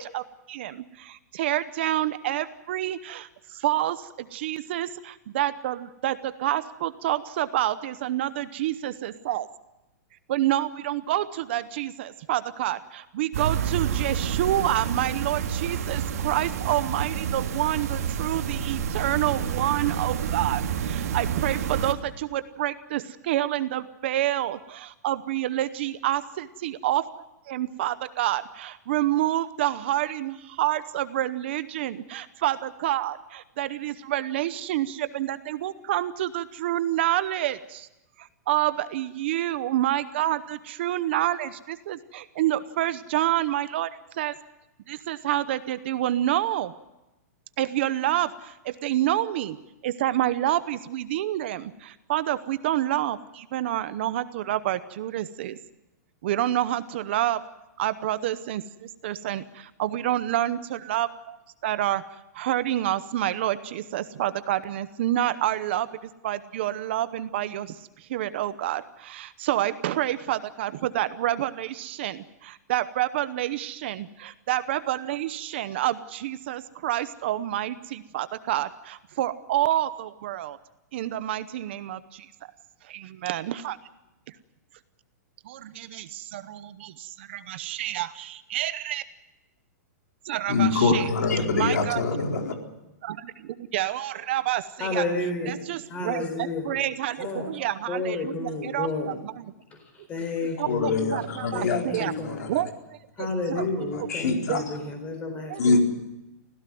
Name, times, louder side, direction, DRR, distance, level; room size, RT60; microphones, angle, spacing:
voice 1, 0.0-9.5 10.3-27.0 27.5-37.9 38.2-44.3 44.9-46.7 47.6-49.6 49.8-55.6 56.2-57.4 57.8-61.4 61.6-62.0 62.3-65.9 66.2-80.6 80.9-82.3 82.8-83.8 85.4-89.0 90.2-91.1 91.5-92.2 93.0-95.0 95.5-99.5 100.0-100.1 100.6-102.1 102.5-103.0 103.5-103.9 104.5-104.6 105.5-105.6, right 13 dB, 40° right, 14 dB, 0.8 m, -28 dB
Studio room tone spaced pair, 13.3-21.9, right 8 dB, 60° right, 2.2 m, -29 dB
voice 2, 90.5-92.5 100.7-101.8 102.2-102.5 104.1-104.6 105.6-105.8, left 4 dB, 75° left, 3 dB, 4.3 m, -24 dB
voice 3, 94.8-95.6 95.9-96.8 97.2-97.5 97.9-99.2 99.7-101.3 101.5-102.5 103.2-105.8, left 3 dB, 15° left, 5 dB, 4.4 m, -31 dB
25.5 x 16.0 x 7.7 m, 0.96 s
hypercardioid pair, 175°, 9 cm